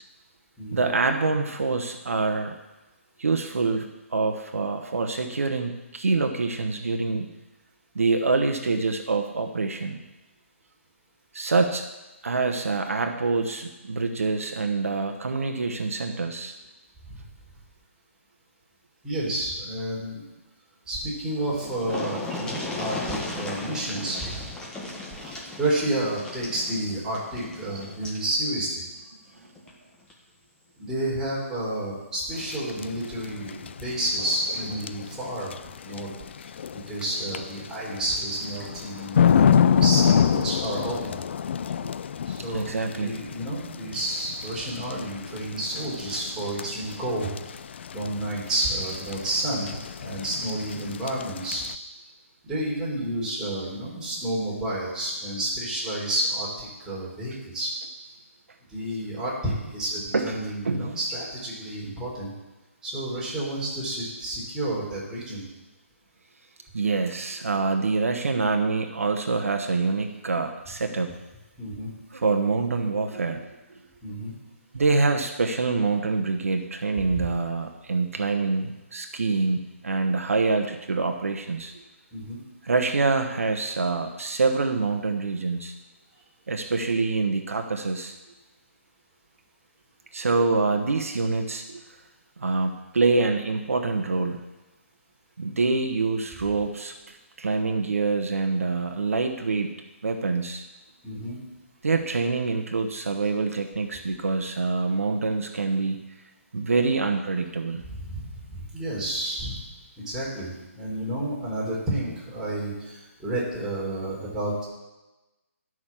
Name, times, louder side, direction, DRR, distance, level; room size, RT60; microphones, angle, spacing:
voice 1, 0.7-2.6 3.2-7.3 7.9-10.0 11.3-11.9 12.2-16.6 41.8-41.9 42.5-43.2 60.1-60.9 66.7-71.2 72.1-73.5 74.7-81.7 82.6-85.7 86.5-88.1 90.1-91.8 92.4-94.4 95.4-96.9 97.4-99.8 100.0-100.6 101.8-106.0 106.5-107.8, right 3 dB, 75° right, 5 dB, 1.1 m, -25 dB
voice 2, 19.0-20.2 20.9-24.4 25.1-28.8 30.8-35.5 35.8-36.1 36.9-41.2 42.3-47.3 47.9-51.6 52.4-57.7 58.7-62.3 62.8-65.4 71.6-71.9 74.0-74.3 77.1-77.3 82.1-82.4 101.0-101.4 107.9-109.5 110.0-114.6, right 1 dB, 10° right, -7 dB, 4.2 m, -30 dB
sound 1, 21.1-21.2 21.4-28.3 29.6-29.7 30.1-30.2, left 2 dB, 10° left, 1.6 m, -36 dB
sound 2, 32.4-51.7, left 8 dB, 50° left, 0.4 m, -28 dB
12.0 x 6.2 x 7.3 m, 1.1 s
figure-of-eight pair, 145°, 8 cm